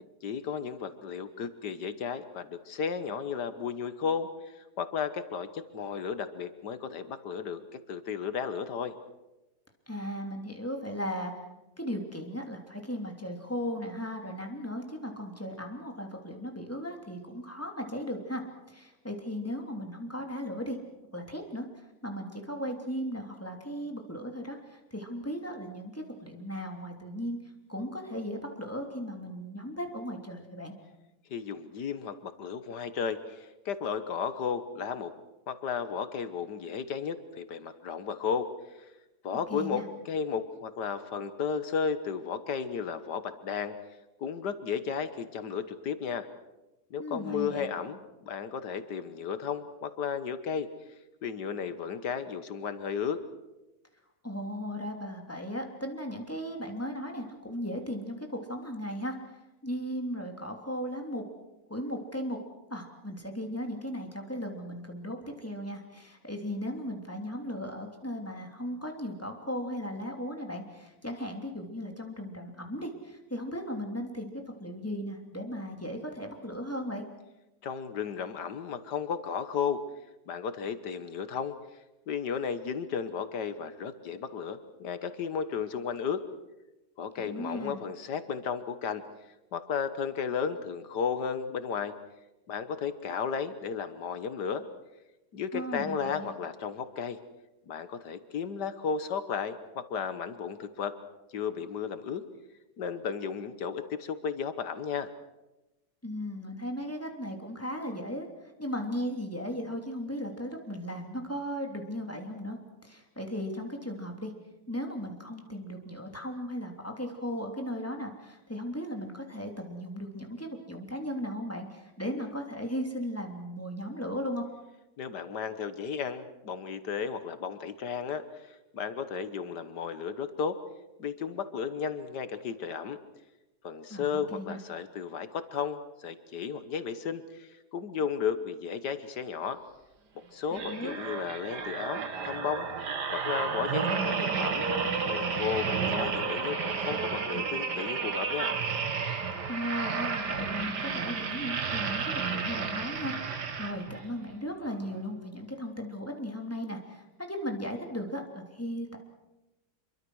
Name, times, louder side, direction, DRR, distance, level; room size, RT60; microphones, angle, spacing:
voice 1, 0.2-8.9 31.3-35.1 35.5-38.5 38.8-38.9 39.2-43.8 44.2-46.3 46.9-50.7 51.2-53.2 77.6-79.8 80.3-81.6 82.1-86.2 87.0-89.0 89.5-91.9 92.5-94.6 95.3-97.2 97.7-100.9 101.3-102.2 102.8-105.1 125.0-130.6 131.0-133.0 133.6-139.6 140.3-142.7 143.1-144.7 145.0-148.5, left 6 dB, 85° left, 11 dB, 1.8 m, -34 dB
voice 2, 9.9-11.4 11.8-20.8 21.1-27.4 27.7-30.7 39.5-39.8 47.0-47.7 54.2-59.2 59.6-61.2 61.7-62.4 62.7-77.0 87.2-87.8 95.5-96.3 106.0-114.3 114.7-124.5 133.9-134.6 140.5-141.0 149.5-159.0, equal, 10° left, 2 dB, 3.1 m, -36 dB
weird monster sound, 140.5-154.1 154.6-154.8, right 5 dB, 90° right, 2.3 m, -32 dB
26.5 x 23.0 x 6.4 m, 1.0 s
omnidirectional pair, 1.7 m